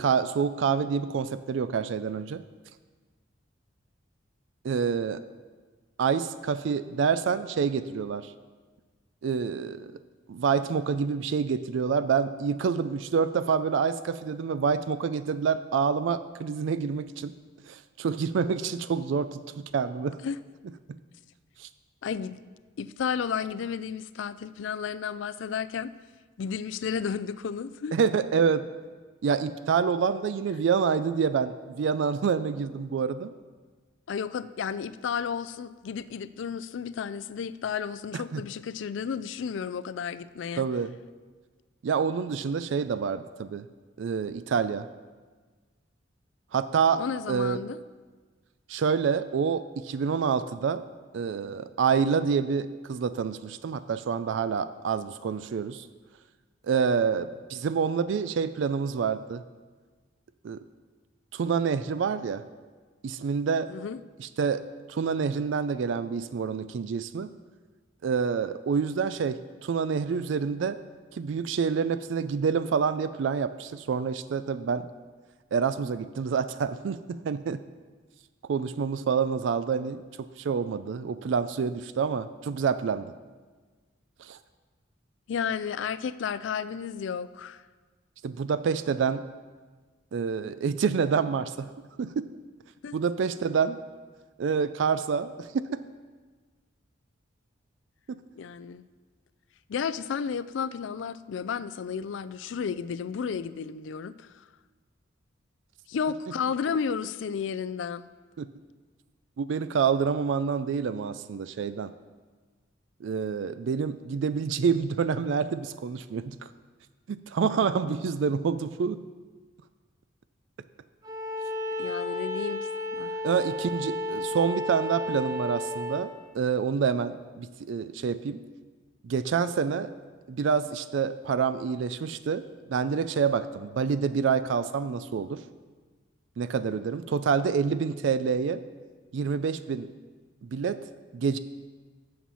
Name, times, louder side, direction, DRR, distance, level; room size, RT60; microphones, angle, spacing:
voice 1, 0.0-2.4 4.6-5.2 6.0-8.3 9.2-9.9 10.3-17.3 17.7-20.2 21.6-21.7 27.9-28.7 29.2-33.3 38.1-38.4 40.6-41.0 41.8-43.7 44.0-44.9 46.5-47.0 47.3-47.6 48.7-50.8 51.1-55.9 56.6-59.4 60.4-60.6 61.3-62.4 63.0-63.7 64.2-64.6 64.9-67.3 68.0-70.8 71.1-74.9 75.5-77.6 78.5-80.0 80.4-83.1 84.2-84.4 88.2-89.2 90.1-91.7 92.0-92.2 92.9-93.8 94.4-95.8 98.1-98.2 108.4-108.5 109.4-111.9 113.0-116.4 117.1-119.0 123.2-128.4 129.0-129.9 130.3-132.4 132.7-135.4 136.4-138.6 139.1-139.9 140.4-140.8 141.1-141.4, right 6 dB, 75° right, 13 dB, 0.3 m, -27 dB
voice 2, 22.0-22.4 22.8-25.9 26.4-28.0 34.1-40.7 47.0-47.8 63.7-64.0 85.3-87.6 92.8-93.0 98.3-98.9 99.7-104.4 105.9-108.1 121.8-123.2, left 6 dB, 70° left, 15 dB, 0.3 m, -32 dB
Bowed string instrument, 121.0-126.1, left 1 dB, 20° right, 0.5 m, -32 dB
8.6 x 7.2 x 5.6 m, 1.4 s
head